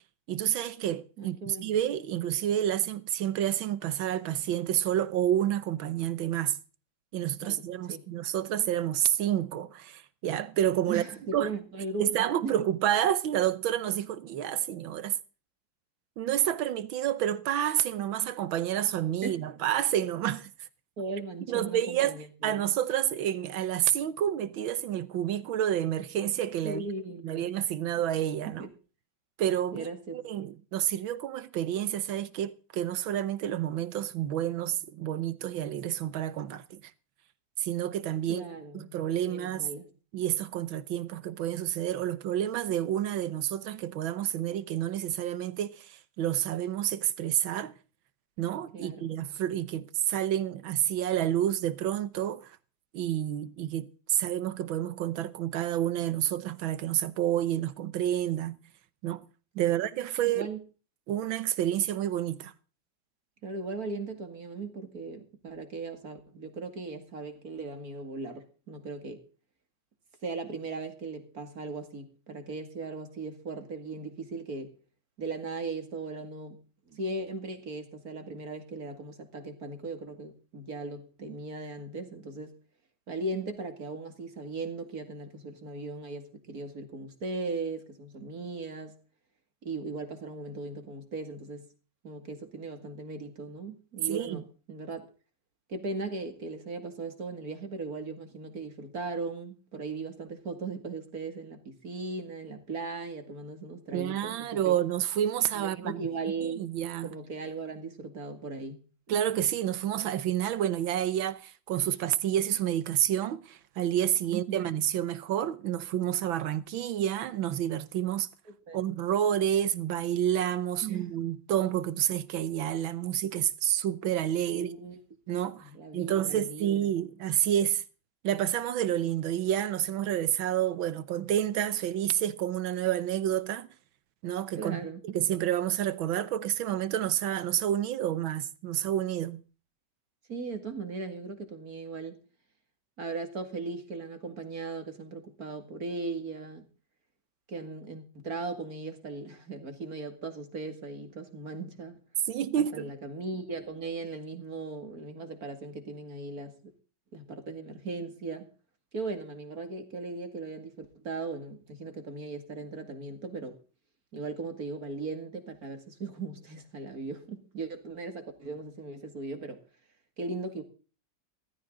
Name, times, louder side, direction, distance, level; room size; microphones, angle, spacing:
voice 1, 0.3-6.6 7.1-11.0 11.3-11.5 12.0-15.2 16.2-20.5 21.5-22.2 22.4-26.9 27.2-28.7 29.4-29.9 30.1-36.8 37.6-38.4 38.7-39.7 40.1-47.7 48.4-52.5 52.9-58.6 59.0-59.2 59.6-60.5 61.1-62.5 94.1-94.4 103.9-106.0 106.4-107.1 109.1-118.3 118.7-124.7 125.3-127.8 128.2-133.7 134.2-139.4 152.3-152.9, right 11 dB, 85° right, 1.7 m, -29 dB
voice 2, 1.2-1.8 7.4-8.1 10.9-12.6 19.2-19.4 21.0-22.6 26.6-27.5 28.5-28.7 29.7-30.3 38.3-38.9 39.2-39.9 48.7-49.1 59.5-59.8 60.3-60.6 63.4-69.2 70.2-74.7 75.2-76.6 76.9-82.6 83.1-89.0 89.6-91.7 92.0-95.1 95.7-104.8 105.5-106.6 107.0-109.2 114.3-114.6 118.5-118.8 120.8-121.1 124.5-125.0 125.6-126.9 134.6-135.0 140.3-142.2 143.0-146.7 147.5-152.0 152.7-156.7 157.1-158.5 158.9-163.6 164.1-169.6 170.2-170.6, right 3 dB, 50° right, 2.7 m, -38 dB
16.5 x 14.5 x 3.9 m
omnidirectional pair, 2.1 m